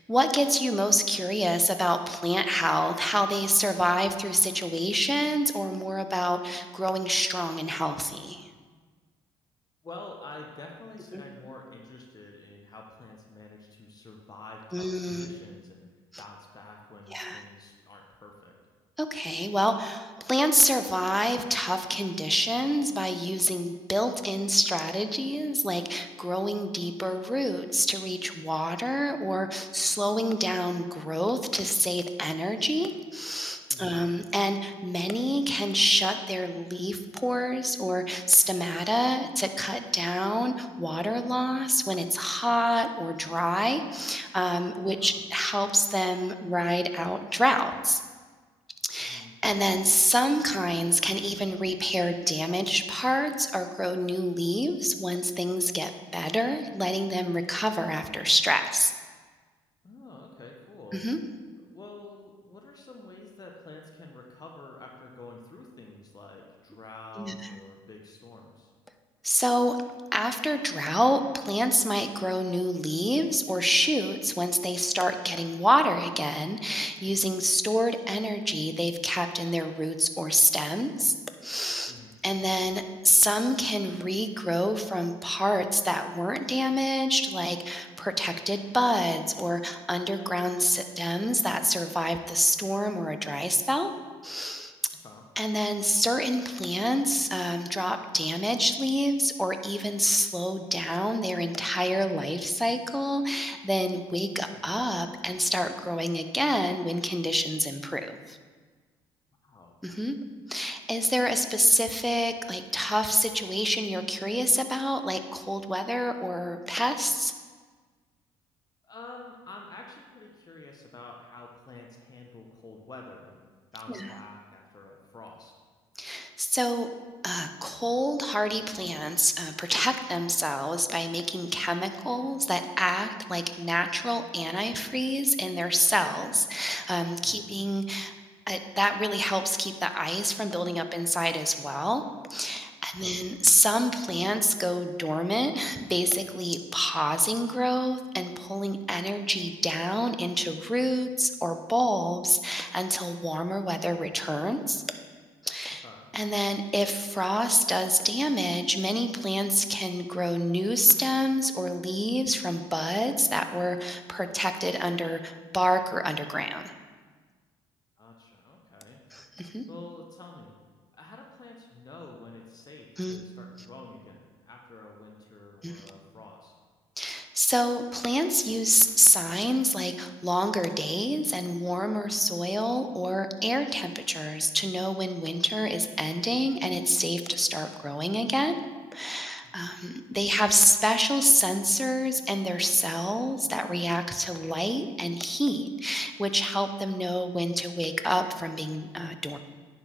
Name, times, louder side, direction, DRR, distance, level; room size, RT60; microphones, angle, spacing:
voice 1, 0.1-8.5 11.1-11.2 14.7-15.3 17.1-17.4 19.0-48.0 48.8-58.9 60.9-61.2 67.2-67.4 69.2-69.8 70.1-81.1 81.4-81.9 82.2-93.9 94.2-94.7 95.4-108.4 109.8-110.2 110.5-117.3 123.9-124.1 126.0-126.9 127.2-138.1 138.5-142.0 142.3-154.8 155.4-155.8 156.1-166.7 169.1-169.6 173.0-173.2 175.6-175.8 177.0-188.6 188.9-199.4, equal, ahead, 7 dB, 0.8 m, -27 dB
voice 2, 9.8-15.8 16.2-18.5 33.7-34.0 44.8-45.2 49.0-49.3 59.8-61.0 61.6-68.7 81.9-82.2 95.0-95.3 104.3-104.8 109.4-109.8 118.8-123.4 123.7-125.5 137.2-137.5 142.9-143.2 155.8-156.1 168.0-169.2 169.7-170.5 171.0-176.5 189.4-189.5, left 3 dB, 30° left, 2 dB, 1.2 m, -48 dB
10.0 x 4.5 x 5.4 m, 1.4 s
hypercardioid pair, 50°, 13 cm